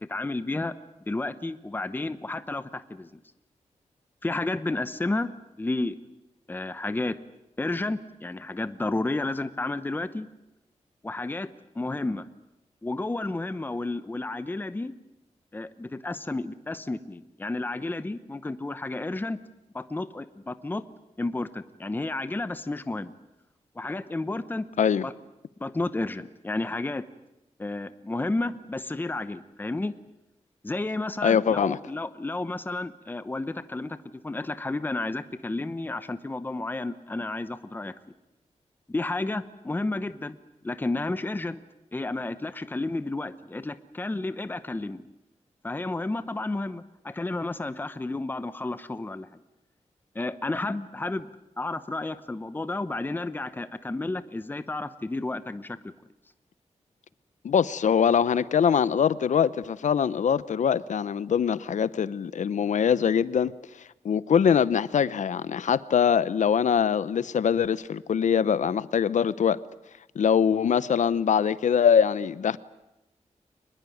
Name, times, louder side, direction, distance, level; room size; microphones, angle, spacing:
voice 1, 0.0-0.7 1.1-3.1 4.2-6.0 6.5-7.2 7.6-10.3 11.0-12.3 12.8-14.9 15.5-19.4 19.7-20.8 21.2-23.1 23.7-24.7 25.0-25.1 25.6-27.1 27.6-30.0 30.6-34.0 34.2-37.9 38.9-40.4 40.6-41.6 41.9-45.0 45.6-49.3 50.1-51.3 51.6-55.8, left 2 dB, 15° left, 0.9 m, -31 dB
voice 2, 31.2-31.8 57.4-63.5 64.0-69.6 70.1-72.6, left 7 dB, 90° left, 0.8 m, -23 dB
24.0 x 20.5 x 9.3 m
wide cardioid pair, 170°, 12 cm